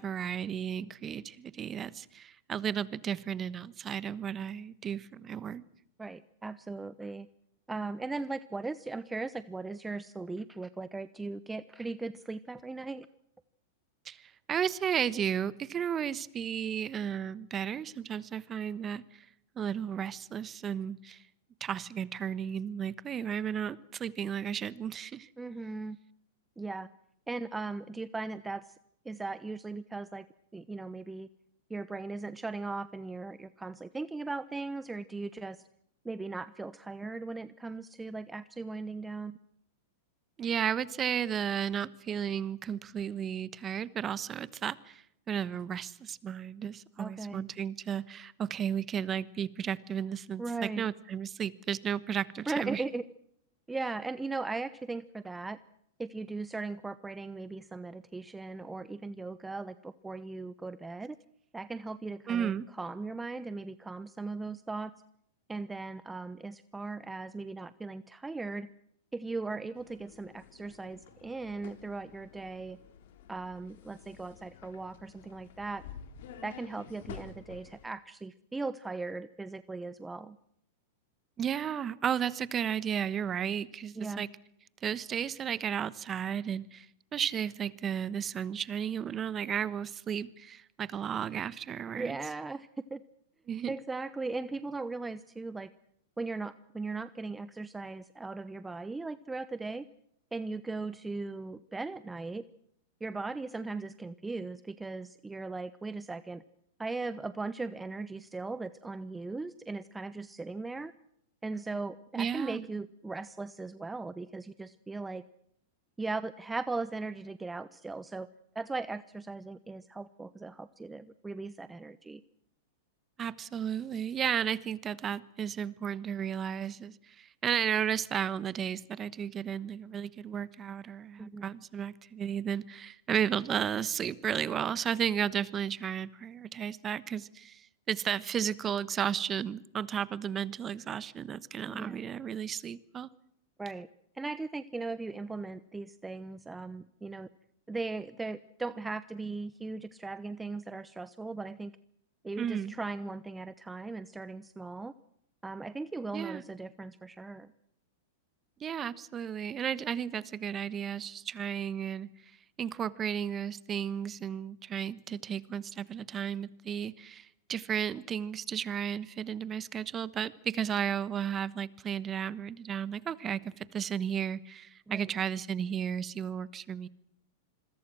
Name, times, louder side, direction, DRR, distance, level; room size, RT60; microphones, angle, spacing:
voice 1, 0.0-5.6 14.0-19.2 19.6-21.2 21.6-25.3 40.4-52.8 62.3-62.6 81.4-84.3 84.8-86.9 87.1-92.2 93.5-93.7 112.2-112.6 123.2-143.1 152.4-152.7 156.1-156.4 158.6-162.1 162.6-176.9, right 8 dB, 25° right, 18 dB, 1.2 m, -34 dB
voice 2, 6.0-7.3 7.7-13.1 25.4-26.0 26.6-26.9 27.3-28.8 29.0-30.3 30.5-31.3 31.7-35.6 36.0-39.4 47.0-47.4 50.4-50.9 52.5-53.0 53.7-55.6 56.0-61.2 61.5-64.9 65.5-68.7 69.1-72.8 73.3-75.8 76.4-80.4 83.9-84.3 91.9-93.0 93.7-95.7 96.2-99.8 100.3-102.4 103.0-106.4 106.8-110.9 111.4-115.2 116.0-118.3 118.5-122.2 131.2-131.4 141.6-142.0 143.6-143.9 144.1-147.3 147.7-151.7 152.2-154.9 155.4-157.5 174.9-175.1, right 3 dB, 10° right, 14 dB, 0.8 m, -38 dB
sound 1, 69.7-77.9, left 8 dB, 65° left, 3.5 m, -50 dB
26.5 x 22.0 x 6.2 m, 0.72 s
hypercardioid pair, 115°, 0 cm